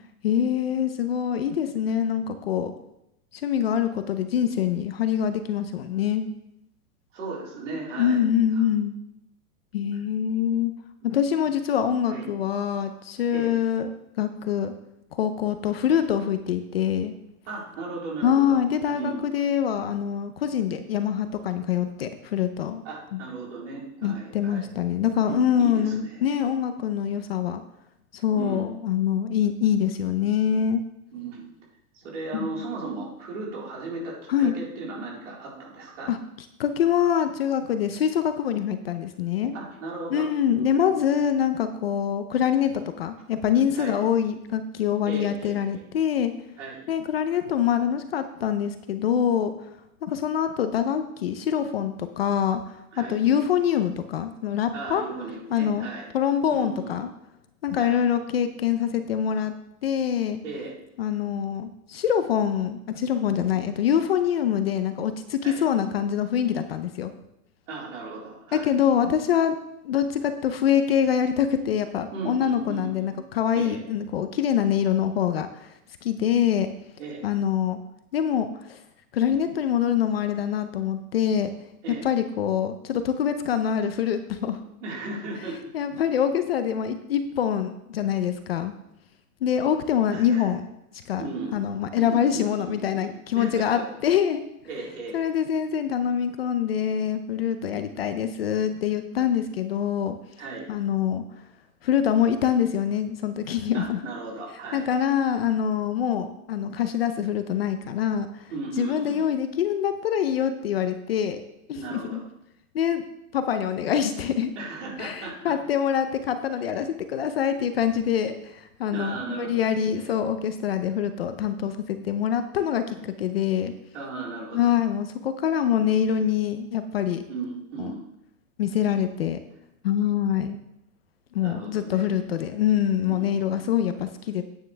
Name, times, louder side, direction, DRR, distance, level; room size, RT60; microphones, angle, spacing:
voice 1, 0.2-2.7 3.3-6.3 8.0-9.0 9.7-10.7 11.0-13.9 14.2-14.7 15.1-17.1 18.2-22.8 23.1-23.2 24.0-27.6 28.1-30.8 32.3-32.7 34.3-34.5 36.1-36.2 36.6-39.5 40.1-46.3 46.9-49.5 50.0-52.6 53.0-55.0 55.5-55.9 56.1-57.1 57.6-59.5 59.8-60.4 61.0-67.1 68.5-69.6 69.8-75.7 76.0-76.7 77.2-77.8 78.1-78.8 79.1-81.5 82.0-84.6 85.7-88.7 89.4-90.7 91.1-91.2 91.5-94.4 95.1-100.2 100.7-101.2 101.8-104.0 104.7-108.3 108.8-111.4 111.9-112.2 112.7-113.0 113.3-114.5 115.0-123.7 124.5-127.2 127.8-127.9 128.6-129.4 129.8-130.6 131.3-134.4, left 9 dB, 45° left, 9 dB, 0.5 m, -25 dB
voice 2, 7.1-8.2 8.5-8.6 11.0-11.1 12.1-12.3 13.3-13.5 17.5-18.6 18.9-19.2 22.8-24.7 25.3-26.2 28.4-28.6 31.1-31.5 31.9-36.1 39.5-40.3 40.6-40.9 43.7-44.0 45.1-45.8 46.6-46.8 52.9-53.2 54.7-56.1 56.5-57.0 57.7-58.0 60.4-60.7 65.4-65.6 67.7-68.7 72.1-73.2 73.5-73.8 77.0-77.2 81.8-82.1 84.8-85.7 90.1-90.5 91.2-91.6 91.9-93.1 93.3-93.9 94.7-95.2 100.4-100.7 103.7-104.9 108.5-109.3 111.8-112.2 114.6-115.6 118.9-119.5 119.9-120.1 123.9-124.7 127.3-128.0 131.4-132.2 133.1-133.6, right 3 dB, 55° right, -4 dB, 4.0 m, -36 dB
9.5 x 9.3 x 3.3 m, 0.83 s
supercardioid pair, 175°, 44 cm